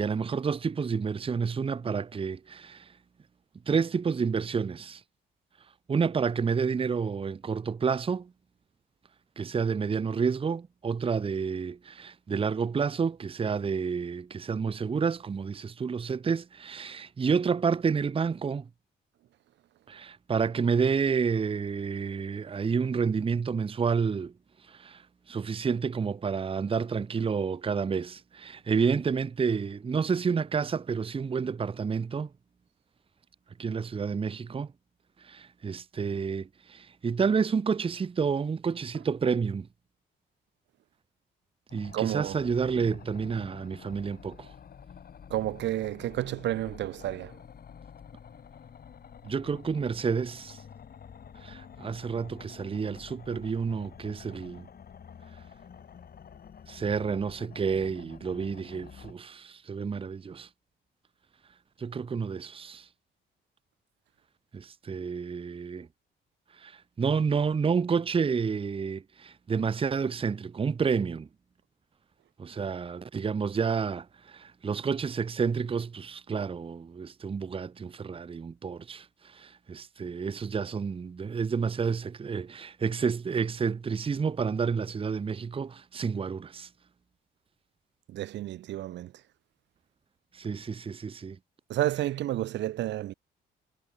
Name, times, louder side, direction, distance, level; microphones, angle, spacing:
voice 1, 0.0-2.9 3.7-5.0 5.9-8.3 9.4-18.7 19.9-24.3 24.7-32.3 33.6-34.7 35.2-39.7 41.7-44.5 49.2-50.6 51.4-54.7 56.7-60.5 61.8-62.9 64.5-65.9 66.6-71.3 72.4-86.7 90.3-91.4, right 5 dB, 25° right, 0.7 m, -30 dB
sound 1, 41.7-59.1, left 7 dB, 50° left, 3.4 m, -49 dB
voice 2, 41.9-42.3 45.3-47.3 88.1-89.1 91.7-93.1, right 14 dB, 65° right, 0.5 m, -30 dB
cardioid pair, 90°, 20 cm